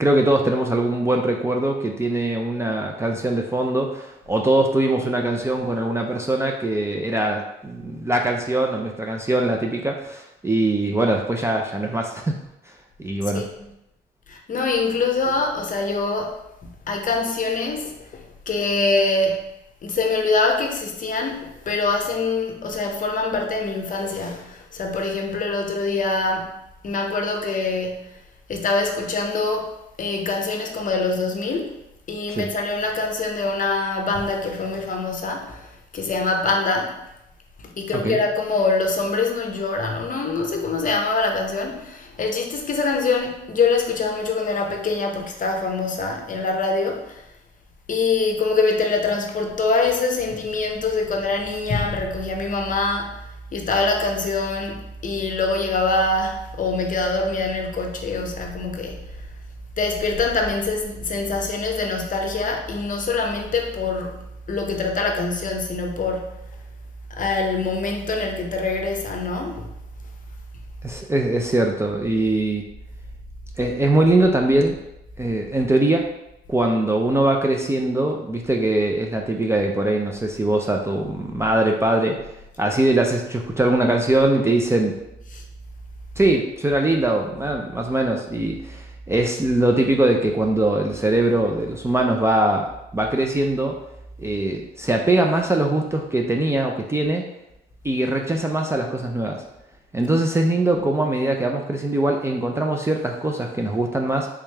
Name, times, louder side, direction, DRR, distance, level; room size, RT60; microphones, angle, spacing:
voice 1, 0.0-12.3 13.0-13.4 32.3-32.5 37.9-38.2 70.8-72.6 73.6-74.8 75.2-76.0 76.5-82.2 82.6-85.0 86.2-92.7 92.9-93.8 94.2-97.2 97.8-99.4 99.9-104.3, right 1 dB, 15° right, 1 dB, 0.4 m, -22 dB
voice 2, 14.3-19.5 19.8-28.1 28.5-29.7 30.0-31.7 32.1-37.0 37.6-47.2 47.9-53.2 53.5-59.3 59.8-66.4 67.1-69.7 85.3-85.4 88.4-88.6 100.7-100.8, left 3 dB, 40° left, 3 dB, 0.7 m, -24 dB
3.5 x 3.1 x 3.3 m, 0.87 s
cardioid pair, 90°, 20 cm